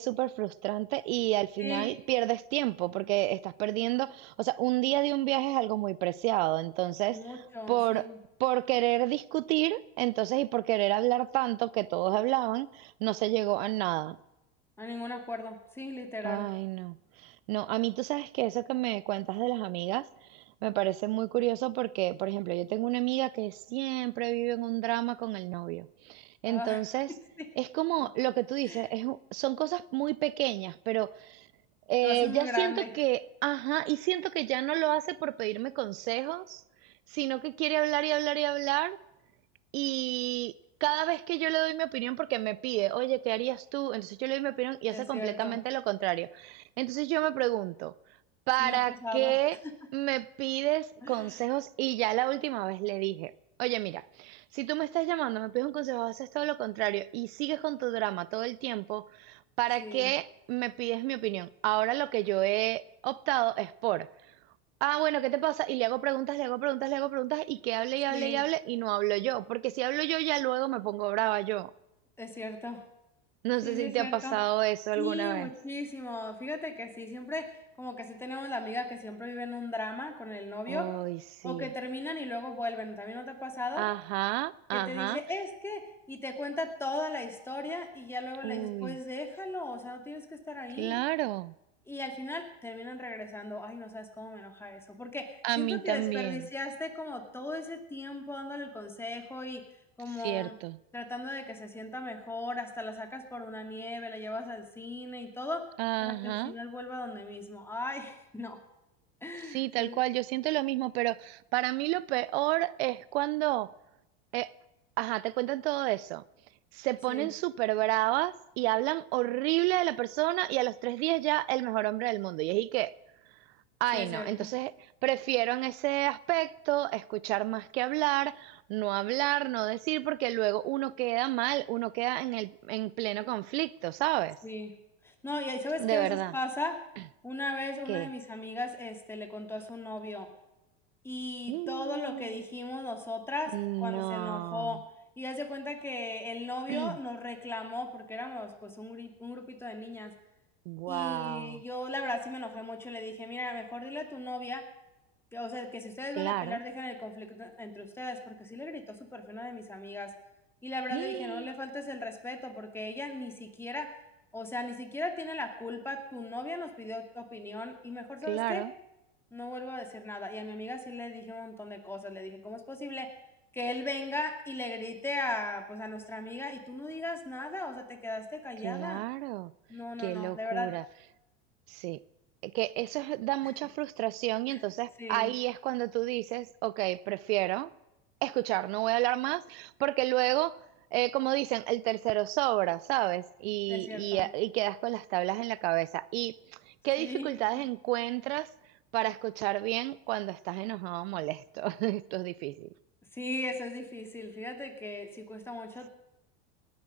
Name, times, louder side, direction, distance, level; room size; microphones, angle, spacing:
voice 1, 0.0-8.1 8.4-14.2 16.2-27.1 27.6-31.5 31.9-39.0 39.7-40.5 40.8-47.9 48.5-49.6 49.9-53.3 53.6-64.1 64.8-71.7 73.4-75.5 80.7-81.7 83.8-85.2 88.4-89.0 90.8-91.5 95.4-96.4 100.2-100.8 105.8-106.6 109.4-113.7 114.3-114.5 115.0-116.2 116.7-122.9 123.8-124.7 125.0-134.4 135.8-136.3 137.9-138.1 141.5-142.3 143.5-144.8 146.7-147.0 150.7-151.6 156.2-156.6 160.9-161.5 168.3-168.7 178.6-179.5 180.0-180.8 181.7-182.0 182.4-187.7 188.2-190.6 190.9-196.4 196.7-198.5 198.9-202.7, right 19 dB, 70° right, 0.5 m, -30 dB
voice 2, 7.1-8.2 14.8-16.5 26.4-26.8 28.6-28.8 32.0-32.9 44.9-45.6 48.6-49.3 51.0-51.4 59.8-60.1 68.1-68.4 72.2-72.8 73.6-74.4 75.0-80.9 81.4-83.9 84.7-91.0 91.9-99.6 100.0-100.5 100.9-105.7 106.0-108.6 109.2-110.0 117.1-117.3 123.9-124.5 134.4-134.7 135.0-136.8 137.2-140.3 141.0-144.8 145.2-150.1 150.9-154.7 155.3-160.1 160.6-163.9 164.3-168.6 169.3-173.1 173.5-179.0 179.7-180.7 183.4-183.5 184.5-184.6 185.0-185.3 193.7-194.3 197.0-197.3 203.1-205.9, left 2 dB, 5° left, 2.3 m, -37 dB
18.5 x 10.5 x 6.2 m
supercardioid pair, 115°, 32 cm